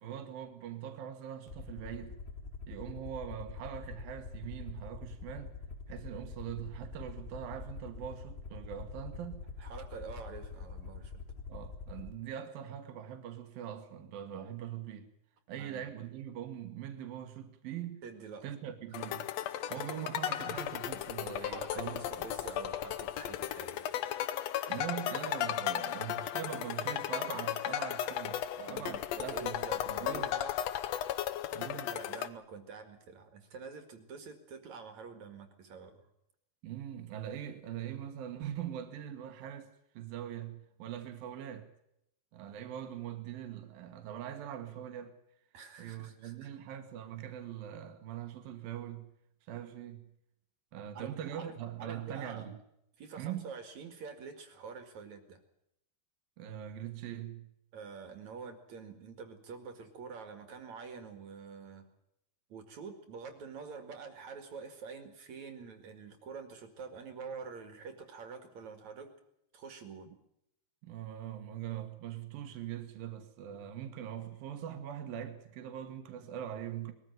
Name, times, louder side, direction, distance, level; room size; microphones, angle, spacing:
voice 1, 0.0-2.2 2.7-5.5 5.9-9.4 11.5-15.1 15.5-18.0 18.4-19.3 19.7-22.3 24.7-30.3 31.5-32.0 36.6-39.7 39.9-41.7 42.3-45.2 45.8-49.1 49.4-50.1 50.7-52.6 53.2-53.5 56.4-57.5 70.1-70.2 70.8-76.9, right 10 dB, 85° right, 3.3 m, -42 dB
Aircraft, 1.5-12.1, left 4 dB, 25° left, 1.5 m, -45 dB
voice 2, 9.6-11.1 15.6-15.9 18.0-18.5 19.5-19.7 20.9-21.0 21.5-23.9 24.6-24.8 27.6-28.0 28.7-30.6 31.7-36.1 45.5-46.5 50.9-52.5 53.0-55.4 57.7-61.9 62.5-69.1 69.5-70.1, right 5 dB, 55° right, 3.1 m, -47 dB
sound 1, 18.9-32.3, left 11 dB, 70° left, 1.6 m, -35 dB
21.0 x 14.5 x 9.3 m
omnidirectional pair, 4.0 m